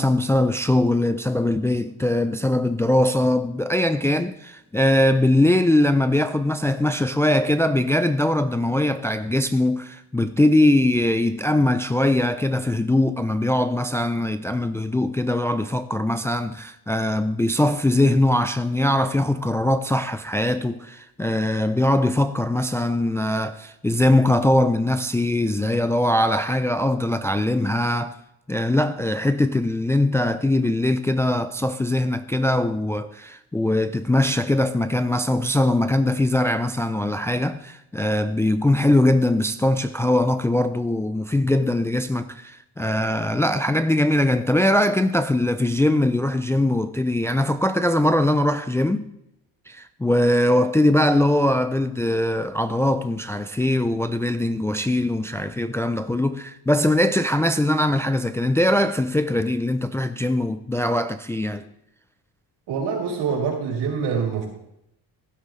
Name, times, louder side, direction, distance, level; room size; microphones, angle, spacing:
voice 1, 0.0-28.1 28.5-49.1 49.7-61.6, left 1 dB, 5° left, 0.3 m, -21 dB
voice 2, 62.7-64.5, right 6 dB, 90° right, 4.9 m, -25 dB
16.0 x 11.5 x 3.2 m
cardioid pair, 150°, 40 cm